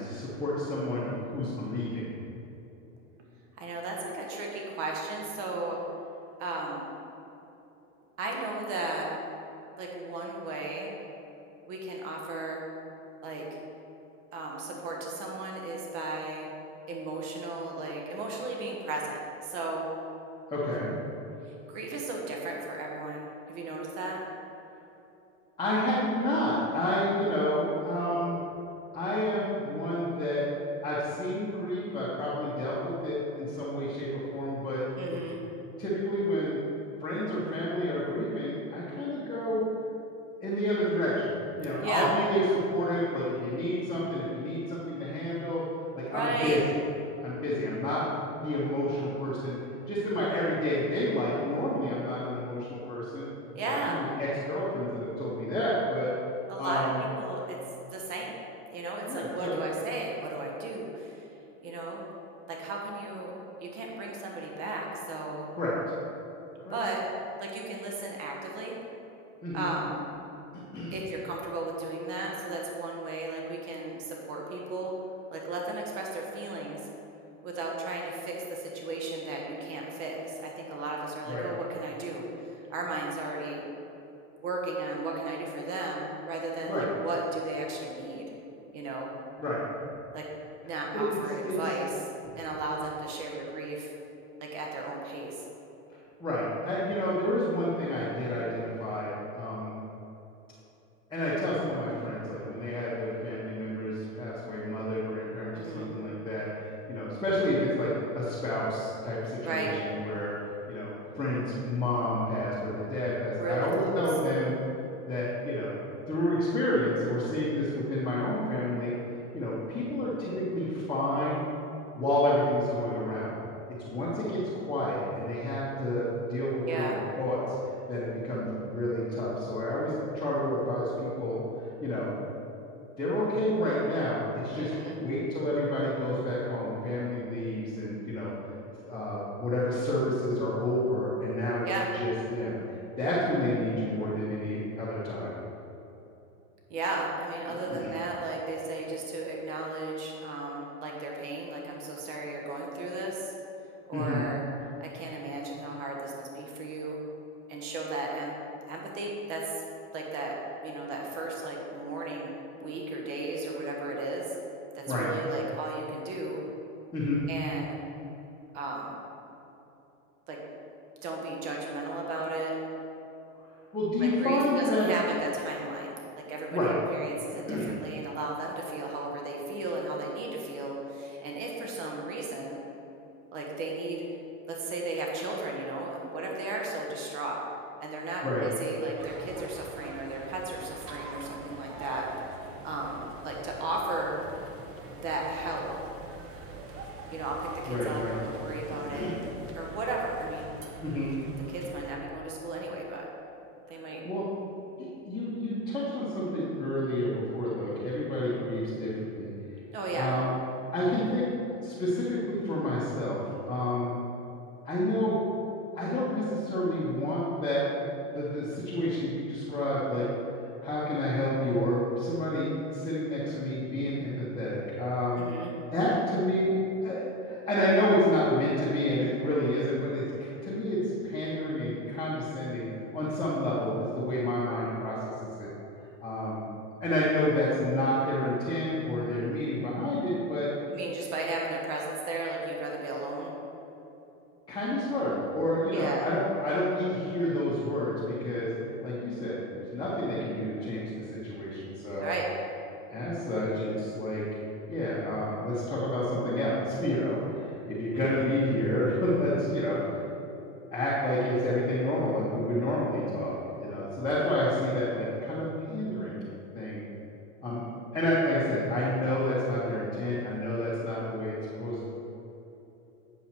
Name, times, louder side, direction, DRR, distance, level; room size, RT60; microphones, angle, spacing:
voice 1, 0.0-2.1 20.5-20.9 25.6-28.4 28.9-30.5 30.8-34.8 35.8-36.6 37.0-39.6 40.4-45.6 45.9-46.6 47.2-48.0 48.4-49.6 49.9-53.3 53.9-56.1 56.6-57.0 59.1-59.6 65.5-65.7 66.6-66.8 69.4-69.7 70.7-70.9 81.3-81.5 86.7-86.8 89.4-89.6 90.9-91.2 91.5-91.6 96.2-99.8 101.1-110.3 110.7-114.5 115.1-115.7 116.1-118.9 119.3-121.4 121.9-123.4 123.8-127.4 127.9-131.4 131.8-132.1 133.0-134.7 135.0-138.3 138.8-141.7 141.9-142.6 143.0-145.3 147.7-147.9 153.9-154.2 164.9-165.1 166.9-167.2 173.7-174.9 176.5-176.7 177.5-177.7 188.2-188.4 197.7-198.1 198.7-199.2 200.8-201.1 203.8-204.3 204.8-209.3 209.9-210.3 210.7-211.3 211.6-213.2 213.5-213.9 214.6-215.2 215.7-217.7 218.1-220.1 220.6-225.2 225.7-226.5 226.8-235.5 236.0-236.4 236.8-240.5 244.5-248.5 248.8-252.1 252.9-254.2 254.7-259.8 260.7-266.2 266.5-266.8 267.4-267.6 267.9-271.8, left 1 dB, 10° left, -10 dB, 1.6 m, -30 dB
voice 2, 3.6-5.8 6.4-6.9 8.2-9.1 9.8-10.9 11.7-12.6 13.2-13.6 14.3-16.5 16.9-19.9 21.4-24.3 35.0-35.4 41.8-42.1 46.1-46.6 53.5-54.0 56.5-56.9 57.2-57.6 57.9-58.4 58.7-61.2 61.6-62.0 62.5-63.3 63.6-65.5 66.7-67.0 67.4-68.8 69.5-70.0 70.9-74.9 75.3-76.8 77.4-83.6 84.4-88.3 88.7-89.1 90.1-90.2 90.6-91.9 92.3-93.9 94.4-95.4 105.5-105.9 109.4-109.7 113.4-114.0 126.6-127.0 134.5-135.0 141.6-141.9 146.7-153.3 153.9-154.4 154.8-157.0 157.5-158.3 158.7-159.5 159.9-160.4 160.6-162.3 162.6-164.3 164.7-166.4 167.3-167.8 168.5-169.0 170.3-170.4 171.0-172.5 174.0-175.9 176.3-182.6 183.3-184.1 184.5-187.4 187.8-192.1 192.6-194.2 194.9-195.6 197.1-199.1 199.5-200.5 201.5-203.1 203.7-204.0 209.7-210.1 225.1-225.5 240.7-243.3 245.7-246.0 252.0-252.3 257.9-258.3, right 2 dB, 60° right, -1 dB, 1.6 m, -35 dB
sound 1, 189.0-201.9, right 3 dB, 35° right, 1.0 m, -44 dB
8.9 x 5.6 x 4.5 m, 3.0 s
hypercardioid pair, 125°, 41 cm